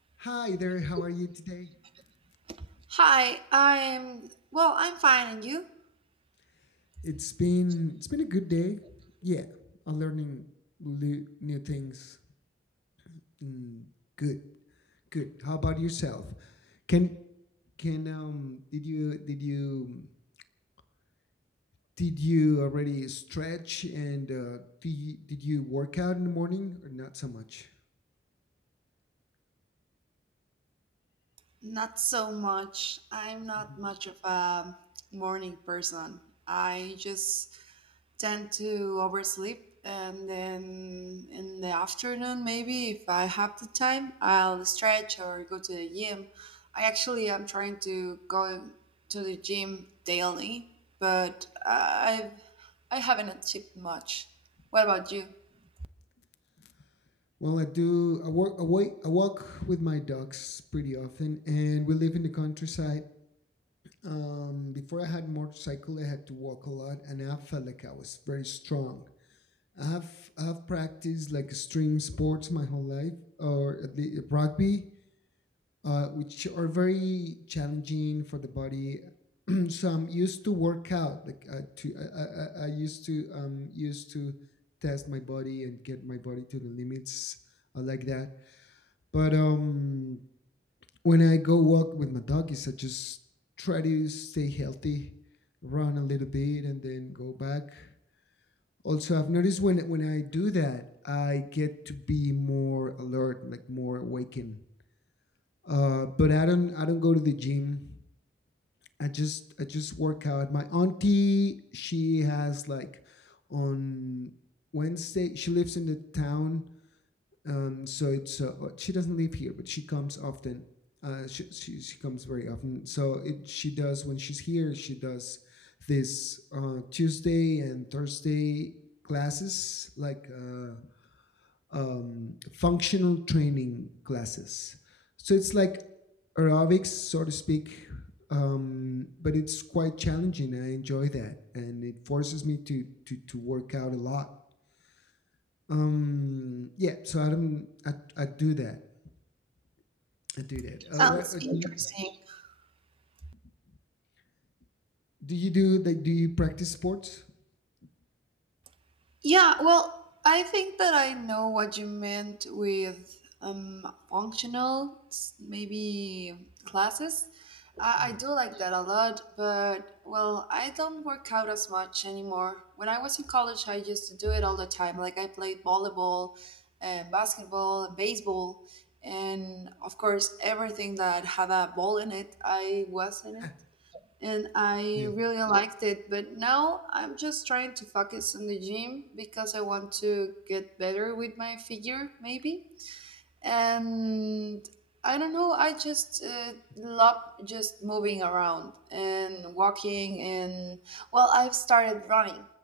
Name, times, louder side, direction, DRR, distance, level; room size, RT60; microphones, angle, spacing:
voice 1, 0.2-1.7 7.0-8.8 9.2-9.5 9.9-10.5 10.8-12.2 13.1-13.8 14.2-14.4 15.1-16.3 16.9-17.1 17.8-20.1 22.0-27.7 33.7-33.8 57.4-63.0 64.0-69.0 69.8-70.1 70.4-73.1 73.4-74.8 75.8-79.1 79.5-84.3 84.8-87.3 87.7-88.3 89.1-90.2 91.0-93.2 93.6-95.1 95.6-97.9 98.8-104.6 105.6-107.8 109.0-112.9 113.5-114.3 114.7-116.6 117.4-120.6 121.0-128.7 129.1-130.9 131.7-134.8 135.2-135.7 136.4-138.0 138.3-144.3 145.7-148.8 150.4-151.2 151.5-151.7 155.2-157.2 183.4-183.5 185.0-185.1, left 2 dB, 70° left, 13 dB, 0.8 m, -30 dB
voice 2, 2.9-5.7 31.6-34.7 35.1-36.2 36.5-37.6 38.2-39.6 39.8-48.7 49.1-50.7 51.0-54.2 54.7-55.3 150.9-152.5 159.2-159.9 160.2-163.0 163.4-183.5 184.2-194.6 195.0-202.5, right 4 dB, 30° right, 15 dB, 0.6 m, -29 dB
27.5 x 14.0 x 3.8 m, 0.82 s
head